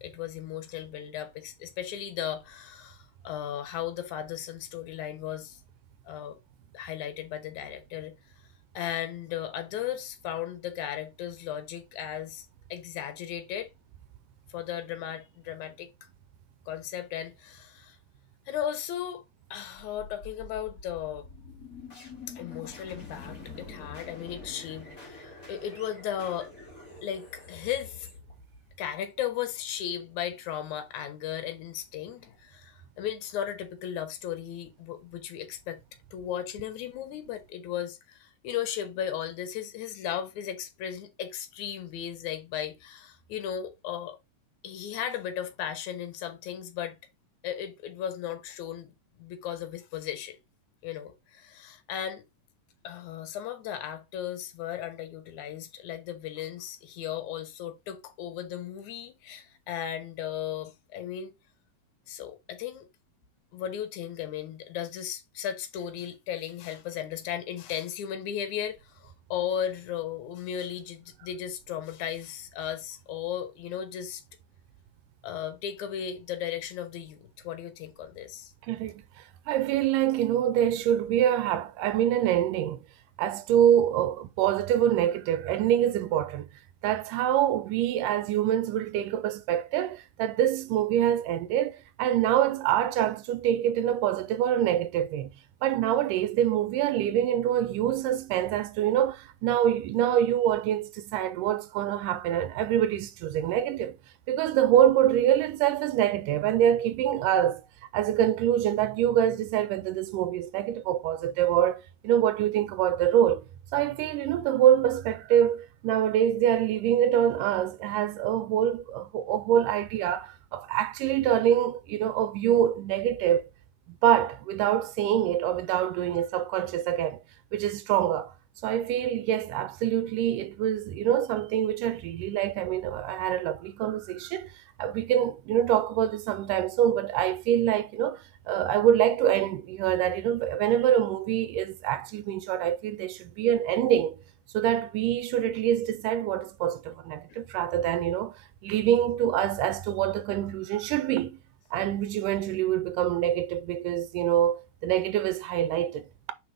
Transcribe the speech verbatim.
It was emotional build up, especially the uh, how the father son storyline was uh, highlighted by the director, and uh, others found the characters' logic as exaggerated for the drama- dramatic concept, and and also uh, talking about the emotional impact it had. I mean, it shaped. It, it was the like his character was shaped by trauma, anger, and instinct. I mean, it's not a typical love story w- which we expect to watch in every movie, but it was, you know, shaped by all this. His his love is expressed in extreme ways, like by, you know, uh, he had a bit of passion in some things, but it it was not shown because of his position, you know, and uh, some of the actors were underutilized, like the villains here also took over the movie, and uh, I mean, so I think, what do you think? I mean, does this such storytelling help us understand intense human behavior, or uh, merely j- they just traumatize us, or you know, just uh, take away the direction of the youth? What do you think on this? Correct. I feel like, you know, there should be a hap- I mean an ending as to uh, positive or negative. Ending is important. That's how we as humans will take a perspective that this movie has ended, and now it's our chance to take it in a positive or a negative way. But nowadays the movie are leaving into a huge suspense as to, you know, now you- now you audience decide what's going to happen, and everybody's choosing negative because the whole portrayal itself is negative, and they are keeping us as a conclusion that you guys decide whether this movie is negative or positive, or you know what do you think about the role. So I feel, you know, the whole perspective nowadays they are leaving it on us has a whole a whole a whole idea of actually turning, you know, a view negative, but without saying it or without doing it subconscious again, which is stronger. So I feel yes, absolutely, it was, you know, something which I really liked. I mean, I had a lovely conversation. Uh, we can, you know, talk about this sometime soon, but I feel like, you know, uh, I would like to end here that, you know, whenever a movie is actually being shot, I feel there should be an ending so that we should at least decide what is positive or negative rather than, you know, leaving to us as to what the conclusion should be, and which eventually will become negative because, you know, the negative is highlighted.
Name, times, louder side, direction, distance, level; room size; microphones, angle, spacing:
voice 1, 0.0-5.6 6.1-6.4 6.7-8.2 8.7-13.7 14.5-15.9 16.7-18.0 18.5-19.2 19.5-21.3 22.3-26.5 27.0-28.1 28.8-35.8 36.1-44.2 44.6-47.0 47.4-48.9 49.2-50.4 50.8-52.2 52.8-61.3 62.1-62.9 63.5-74.2 75.2-78.5 147.3-147.4, left 10 dB, 65° left, 2.4 m, -36 dB
sound 1, 19.8-28.9, left 3 dB, 30° left, 2.3 m, -46 dB
voice 2, 78.7-79.0 79.5-82.8 83.2-86.5 86.8-95.3 95.6-104.0 104.3-107.6 107.9-113.4 113.7-123.5 123.9-127.2 127.5-128.3 128.6-134.5 134.8-144.2 144.5-148.3 148.6-151.4 151.7-156.3, right 11 dB, 85° right, 2.2 m, -25 dB
4.8 x 4.4 x 4.9 m
omnidirectional pair, 3.9 m